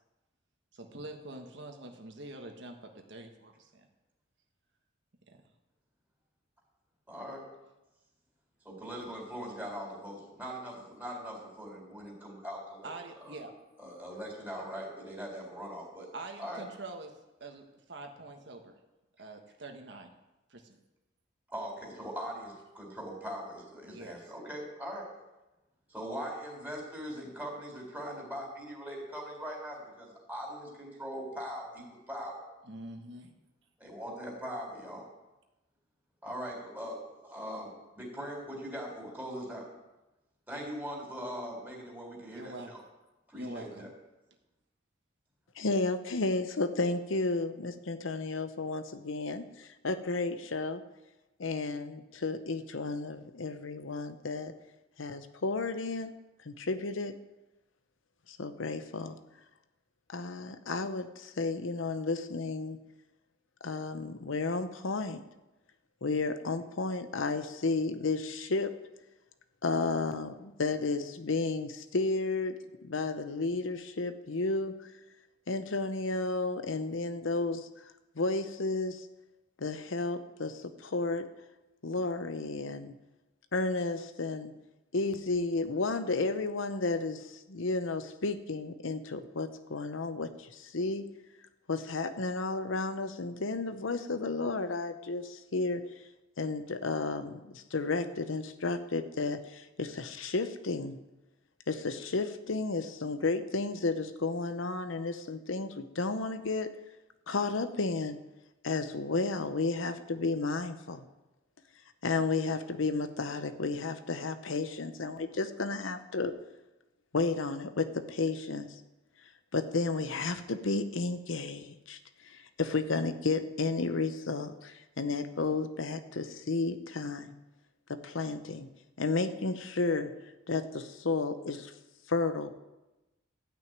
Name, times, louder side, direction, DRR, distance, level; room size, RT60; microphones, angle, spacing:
voice 1, 0.7-3.9 12.8-13.5 16.1-17.1 17.4-18.7 19.2-20.1 20.5-20.8 23.8-24.3 32.7-33.3 42.3-42.7 43.3-43.9, right 2 dB, 60° right, 3 dB, 1.4 m, -45 dB
voice 2, 7.1-7.5 8.6-13.4 13.8-16.1 16.4-16.6 21.5-25.1 25.9-32.4 33.8-35.1 36.2-37.7 38.0-39.6 40.5-42.8 43.3-43.9, equal, 10° right, -1 dB, 3.9 m, -41 dB
voice 3, 45.6-50.8 51.4-54.5 55.0-56.1 56.5-57.1 58.3-59.2 60.1-62.8 63.6-65.2 66.0-68.7 69.6-74.7 75.5-77.7 78.2-79.1 79.6-81.3 81.8-82.9 83.5-84.5 84.9-91.1 91.7-95.9 96.4-101.0 101.7-106.7 107.3-108.2 108.6-111.0 112.0-116.3 117.1-118.7 119.5-127.3 127.9-128.7 129.0-130.1 130.5-131.7 132.1-132.5, left 3 dB, 80° left, 10 dB, 0.8 m, -32 dB
13.5 x 6.3 x 9.3 m, 1.0 s
head